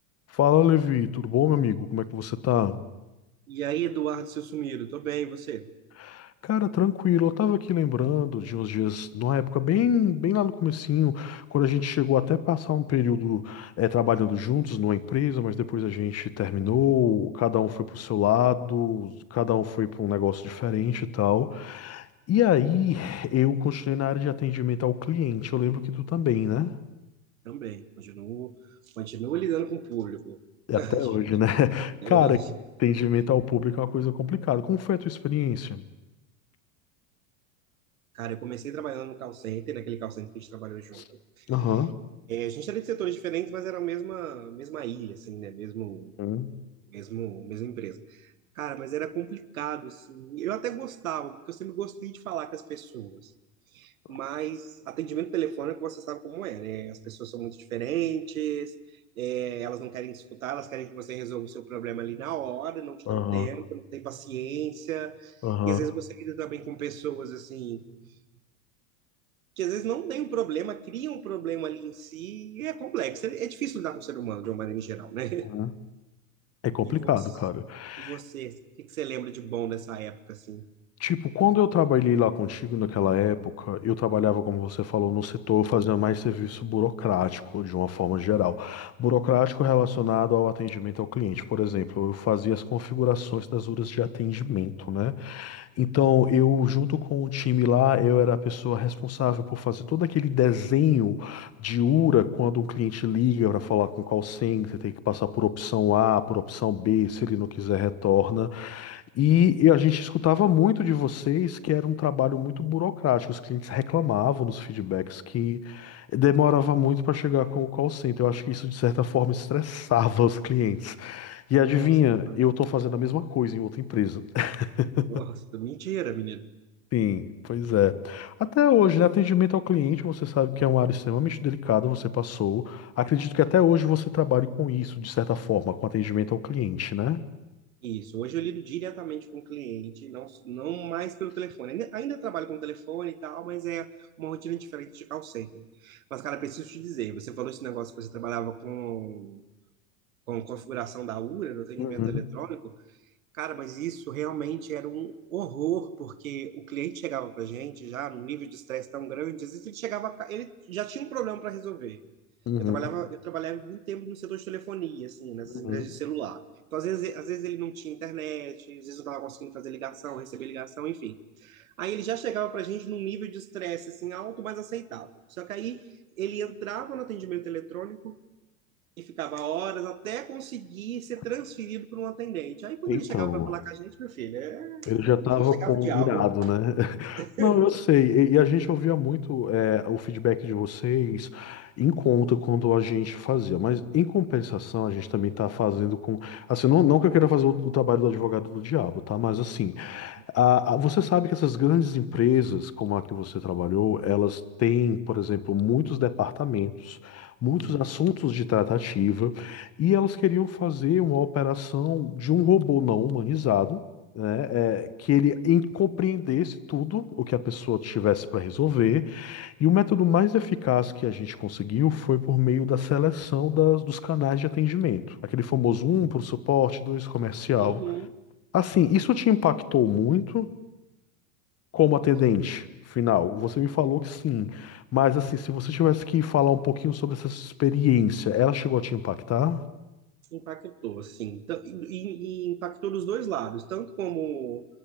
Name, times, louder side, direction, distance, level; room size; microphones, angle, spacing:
voice 1, 0.3-2.8 6.1-26.8 30.7-32.4 32.8-35.8 41.5-41.9 46.2-46.6 63.1-63.5 65.4-65.9 75.5-75.7 76.6-78.2 81.0-125.3 126.9-137.2 151.8-152.2 162.5-162.9 165.5-165.8 182.9-183.5 184.9-213.8 214.1-227.8 228.5-230.5 231.7-239.6, left 11 dB, 35° left, 1.5 m, -24 dB
voice 2, 3.5-5.7 27.4-28.5 28.9-30.4 30.7-31.2 32.0-32.4 38.1-41.4 42.3-46.1 46.9-53.3 53.7-58.7 59.2-68.1 69.6-75.5 76.8-77.1 78.0-80.6 95.8-95.9 121.5-121.9 122.3-122.4 125.0-126.4 137.8-143.9 144.2-149.4 150.3-152.7 153.3-162.0 162.6-166.4 166.7-171.2 171.4-175.9 176.2-178.2 179.0-185.3 185.6-186.5 187.2-187.8 199.9-200.2 207.6-207.8 225.9-226.1 227.6-228.1 240.3-244.7, right 11 dB, 90° right, 1.6 m, -34 dB
27.5 x 23.0 x 8.8 m
hypercardioid pair, 105°, 40 cm